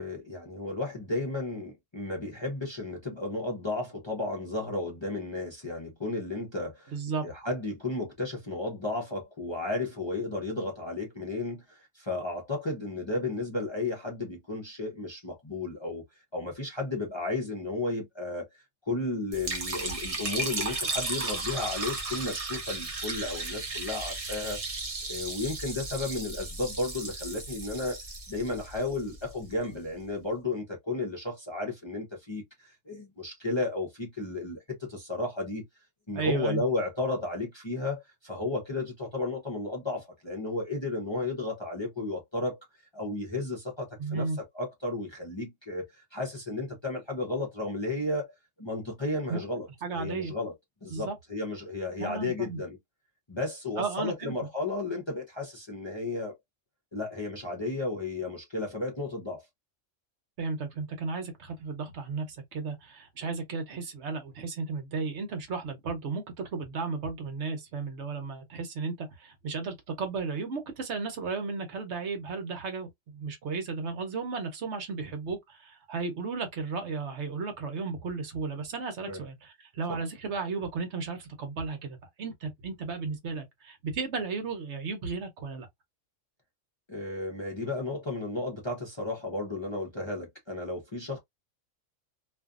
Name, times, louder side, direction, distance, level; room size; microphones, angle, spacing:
voice 1, 0.0-6.9 7.2-16.0 16.3-18.5 18.9-24.6 25.1-28.0 28.3-35.6 36.1-42.6 42.9-44.3 44.5-48.3 48.6-50.5 50.8-52.8 53.3-56.4 56.9-59.4 79.1-79.2 79.9-80.0 86.9-91.2, left 2 dB, 30° left, 0.6 m, -33 dB
voice 2, 6.9-7.2 36.1-36.6 44.0-44.4 49.3-49.4 49.8-50.3 50.9-51.1 52.0-52.6 53.8-54.3 60.4-85.7, right 4 dB, 65° right, 1.0 m, -34 dB
Liquid, 19.3-29.5, right 3 dB, 35° right, 0.7 m, -35 dB
2.5 x 2.5 x 2.3 m
omnidirectional pair, 1.3 m